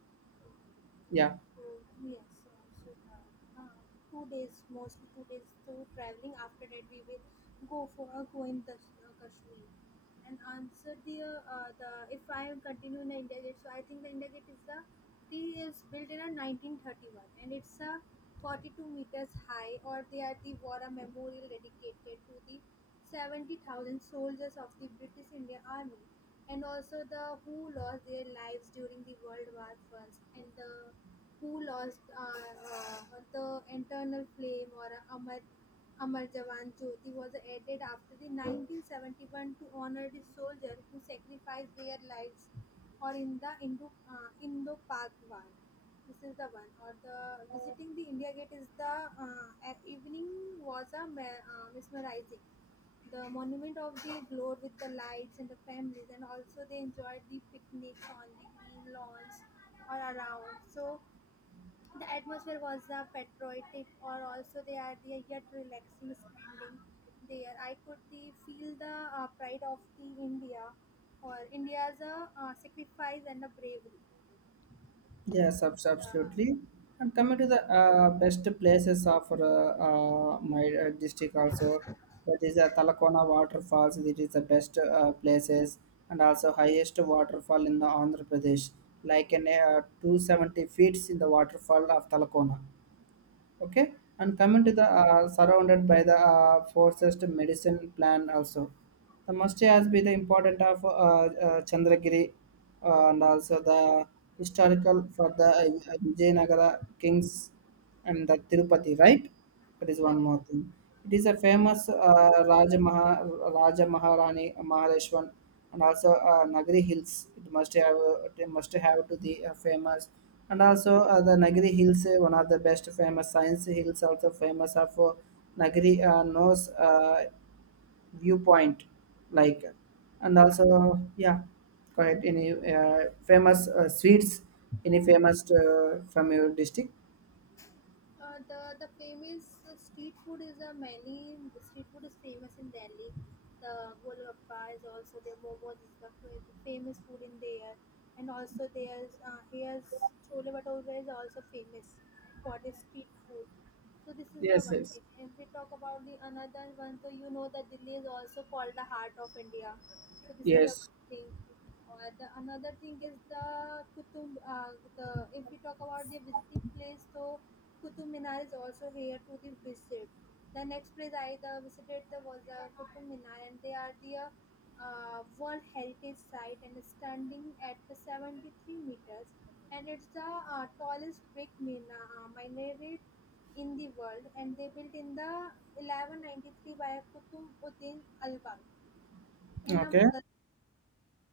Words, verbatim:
Yeah. Oh, yes, also the uh, two days, mostly two days to traveling. After that, we will go for a go in the uh, Kashmir and answer the uh, the if I am continuing the India Gate. So I think the India Gate is the T is built in a nineteen thirty-one and it's a forty-two meters high. Or they are the war a memorial dedicated to the seventy thousand soldiers of the British Indian Army and also the who lost their lives during the World War First and the who lost uh, uh, the internal flame or uh, Amar Amar Jawan Jyoti was added after the nineteen seventy-one to honor the soldier who sacrificed their lives or in the Indo uh, Indo-Pak War. This is the one. Or the visiting the India Gate is the uh, at evening was a me- uh, mesmerizing. The monument of the glowed with the lights and the families, and also they enjoyed the picnics on the green lawns or around. So the atmosphere was uh, patriotic, or also they are the yet relaxing spending there. I could the, feel the uh, pride of the India or India's uh, uh, sacrifice and the bravery. Yes, abs- Yeah. absolutely. And coming to the uh, best places of uh, uh, my uh, district also, that is a Talakona waterfalls. It is the best uh, places and also highest waterfall in the Andhra Pradesh, like an uh, two hundred seventy feet in the waterfall of Talakona. Okay, and coming to the uh, surrounded by the uh, forced medicine plan also. The must has be the important of uh, uh, Chandragiri uh, and also the historical for the uh, Vijayanagara kings and the Tirupati, right? That is one Yeah. more thing. It is a famous uh, Raja, Maha, Raja Maharani Mahaleshwan and also uh, Nagari Hills. It must have uh, it must have to the uh, famous and also uh, the Nagari Hills, uh, one of the best famous science hills, also famous of uh, Nagari uh, nose uh, viewpoint, like, and also yeah, go ahead. Any uh, famous uh, sweets? Any famous uh, from your district? Uh, the the famous uh, street food is a many the street food is famous in Delhi. The golgappa is also there. Momos is the fa- the famous food in there, and also there's uh, here's chole bhature is also famous for the street food. So this is the Yes, one yes. thing. If we talk about the another one, so you know that Delhi is also called the heart of India. So this is the Yes. one thing. Or the another thing is the Kutub. Uh, the if we talk about the visiting place, so Qutub Minar is also here to the visit. The next place I the visited the was the Qutub Minar, and they are the uh, World Heritage Site and standing at the seventy-three meters, and it's the uh, tallest brick mina, uh, minaret in the world, and they built in the eleven ninety-three by Qutb Uddin Albak and a Okay. Mughal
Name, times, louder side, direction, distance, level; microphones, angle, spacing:
voice 1, 1.6-2.2 2.9-3.2 3.6-3.7 4.1-7.2 7.7-8.8 9.0-9.6 10.2-14.8 15.3-18.0 18.4-22.6 23.1-26.0 26.5-30.1 30.3-30.9 31.4-35.4 36.0-42.3 43.0-45.5 46.2-52.3 53.0-57.4 57.7-61.0 61.9-66.8 67.3-70.7 71.2-73.8 76.0-76.3 81.5-82.2 82.6-82.8 103.7-103.8 104.6-104.7 105.6-105.7 110.0-110.2 134.9-135.1 137.6-137.7 138.2-141.5 141.7-143.2 143.6-145.8 146.0-146.4 146.6-147.7 148.2-149.8 150.3-151.8 152.2-153.0 153.3-153.4 154.1-154.8 155.2-160.8 161.1-161.3 161.9-163.8 164.1-167.4 167.8-170.1 170.5-174.3 174.8-177.8 178.1-179.2 179.7-183.0 183.6-187.0 187.3-188.6 189.7-190.2, left 1 dB, 15° left, 5.0 m, -44 dB
voice 2, 75.3-76.6 77.0-81.8 82.3-85.7 86.1-88.7 89.0-92.7 93.6-98.7 99.3-102.3 102.8-104.1 104.4-107.5 108.0-109.3 109.8-110.7 111.0-115.3 115.7-120.1 120.5-125.2 125.6-127.3 128.2-128.8 129.3-129.7 130.2-131.5 132.0-134.4 134.8-136.9 154.4-154.8 160.4-160.7 189.7-190.1, right 6 dB, 75° right, 0.4 m, -24 dB
head